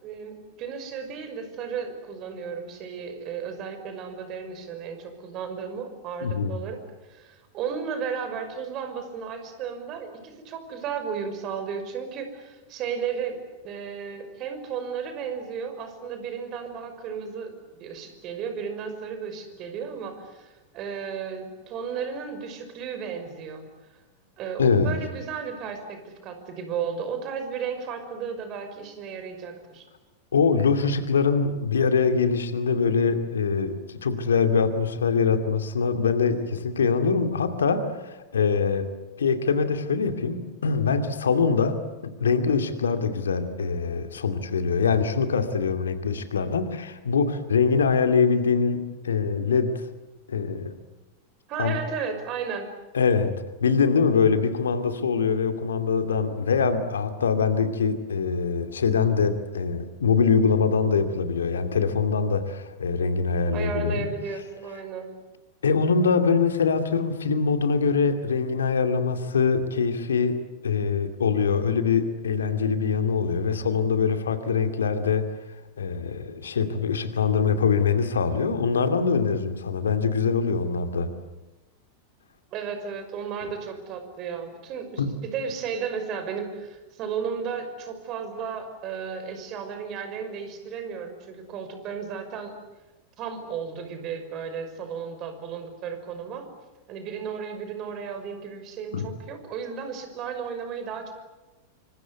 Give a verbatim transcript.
Eee, gün ışığı değil de sarı kullanıyorum şeyi, eee, özellikle lambaderin ışığını en çok kullandığım o Hı ağırlıklı hı. olarak. Onunla beraber tuz lambasını açtığımda ikisi çok güzel bir uyum sağlıyor. Çünkü şeyleri eee, hem tonları benziyor. Aslında birinden daha kırmızı bir ışık geliyor, birinden sarı bir ışık geliyor ama eee, tonlarının düşüklüğü benziyor. Eee, o böyle Evet. güzel bir perspektif kattı gibi oldu. O tarz bir renk farklılığı da belki işine yarayacaktır. O loş ışıkların bir araya gelişinde böyle e, çok güzel bir atmosfer yaratmasına ben de kesinlikle yanılıyorum. Hatta e, bir ekleme de şöyle yapayım. Bence salonda renkli ışıklar da güzel e, sonuç veriyor. Yani şunu kastediyorum renkli ışıklardan. Bu rengini ayarlayabildiğin e, led e, Ha evet am- evet aynen. Evet, bildin değil mi? Böyle bir kumandası oluyor ve o kumandadan veya hatta bendeki e, şeyden de e, mobil uygulamadan da yapılabiliyor. Yani telefondan da e, rengini ayarlayabiliyorum. Ayarlayabiliyorsun aynen. E onun da böyle mesela atıyorum film moduna göre rengini ayarlaması keyfi e, oluyor. Öyle bir eğlenceli bir yanı oluyor ve salonda böyle farklı renklerde e, şey yapıp ışıklandırma yapabilmeni sağlıyor. Onlardan da öneririm sana. Bence güzel oluyor onlar da. Evet evet onlar da çok tatlı ya. Bütün bir de şeyde mesela benim salonumda çok fazla e, eşyaların yerlerini değiştiremiyorum. Çünkü koltuklarım zaten tam oldu gibi böyle salonumda bulundukları konuma. Hani birini oraya birini oraya alayım gibi bir şeyim çok yok. O yüzden ışıklarla oynamayı daha çok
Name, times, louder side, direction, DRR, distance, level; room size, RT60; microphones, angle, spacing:
voice 1, 0.0-6.8 7.1-17.5 17.8-23.6 24.4-29.9 51.5-52.7 63.5-65.1 82.5-92.6 93.2-96.4 96.9-101.1, right 6 dB, 35° right, 8 dB, 5.8 m, -34 dB
voice 2, 6.2-6.6 24.6-25.0 30.3-38.9 39.2-41.8 42.0-49.9 50.3-50.8 51.6-51.7 52.9-64.1 65.6-70.4 70.6-75.3 75.8-81.1 85.0-85.2 98.9-99.1, left 5 dB, 70° left, 8 dB, 2.5 m, -23 dB
27.0 x 25.5 x 8.2 m, 1.1 s
figure-of-eight pair, 90°, 0 cm